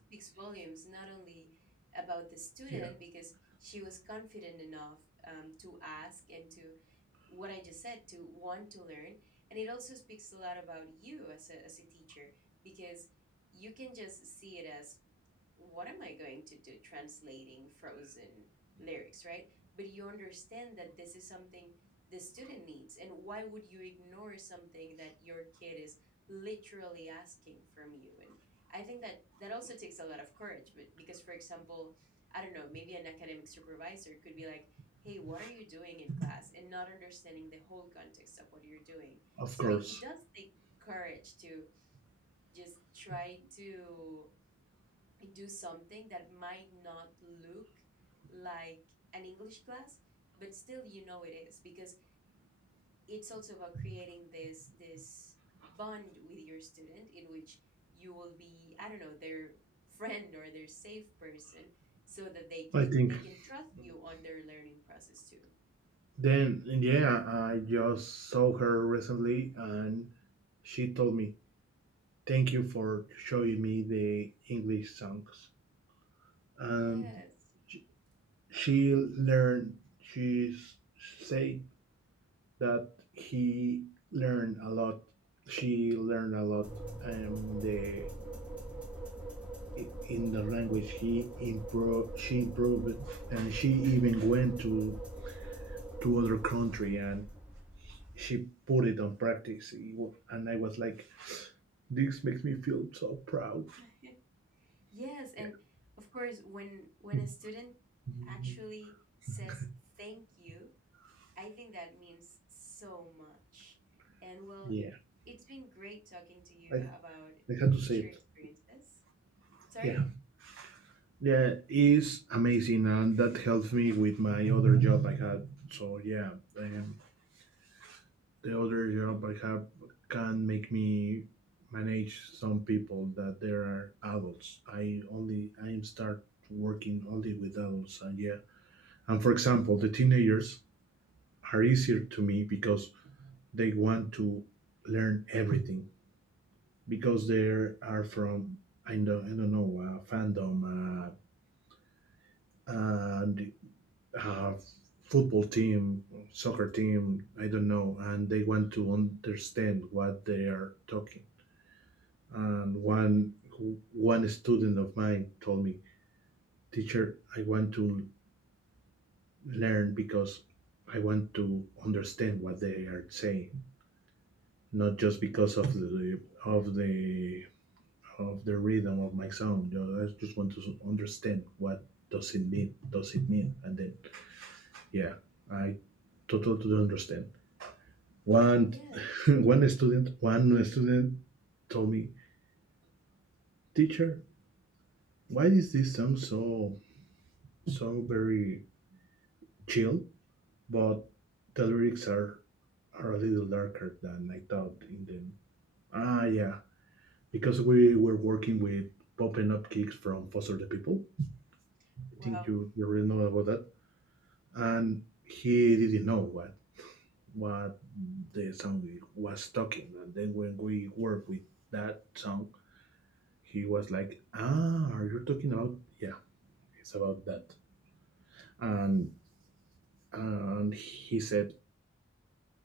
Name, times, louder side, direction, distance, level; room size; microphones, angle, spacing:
voice 1, 0.0-1.5 1.9-3.3 3.6-7.0 7.3-13.0 13.5-15.0 15.6-18.4 18.8-21.7 22.1-25.9 26.3-28.3 28.7-34.6 35.0-39.2 39.5-40.5 40.8-41.9 42.5-44.3 45.2-47.7 48.3-48.8 49.1-50.0 50.3-51.9 53.1-55.3 55.7-57.6 57.9-59.6 59.9-61.7 62.1-65.5 76.8-77.3 103.8-104.1 104.6-105.5 106.0-107.7 108.2-108.9 109.2-109.6 110.0-110.7 111.3-113.8 114.2-114.7 115.2-117.4 117.8-118.8 119.7-120.0 129.1-129.3 162.8-163.2 175.3-175.4 176.2-176.3 188.7-189.0 199.6-199.7 211.8-212.6, right 1 dB, 45° right, 1.7 m, -48 dB
voice 2, 39.4-40.0 53.8-53.9 62.7-63.3 66.2-70.1 70.6-71.3 72.3-75.5 76.6-77.1 77.7-77.8 78.5-81.6 82.6-82.9 83.1-85.0 85.5-88.1 89.8-95.0 95.2-97.3 97.8-101.5 101.9-103.8 107.1-107.3 108.1-108.6 109.3-109.6 114.7-114.9 116.7-116.9 117.5-118.1 119.8-120.1 120.4-120.9 121.2-127.1 127.3-127.4 127.7-128.0 128.4-129.7 130.1-131.2 131.7-136.2 136.5-138.4 138.8-140.6 141.4-144.4 144.8-145.8 146.9-148.6 148.9-151.1 152.7-153.5 154.1-154.8 155.0-161.2 162.3-165.8 166.7-168.1 169.4-170.4 170.9-173.7 174.7-177.5 178.0-181.8 182.1-185.2 185.5-185.8 186.3-187.3 187.6-187.7 188.3-191.2 191.7-192.3 193.7-194.2 195.3-196.8 197.7-198.6 199.7-200.1 200.7-201.0 201.6-202.4 202.9-205.3 205.9-206.6 207.3-208.9 209.2-211.3 212.0-213.7 214.5-215.0 215.3-217.0 217.3-221.4 221.7-222.4 223.5-226.2 226.8-227.4 228.3-229.1 230.1-231.6, right 4 dB, 85° right, 0.5 m, -31 dB
sound 1, 86.6-98.4, right 2 dB, 5° right, 0.6 m, -43 dB
6.4 x 2.4 x 3.2 m
head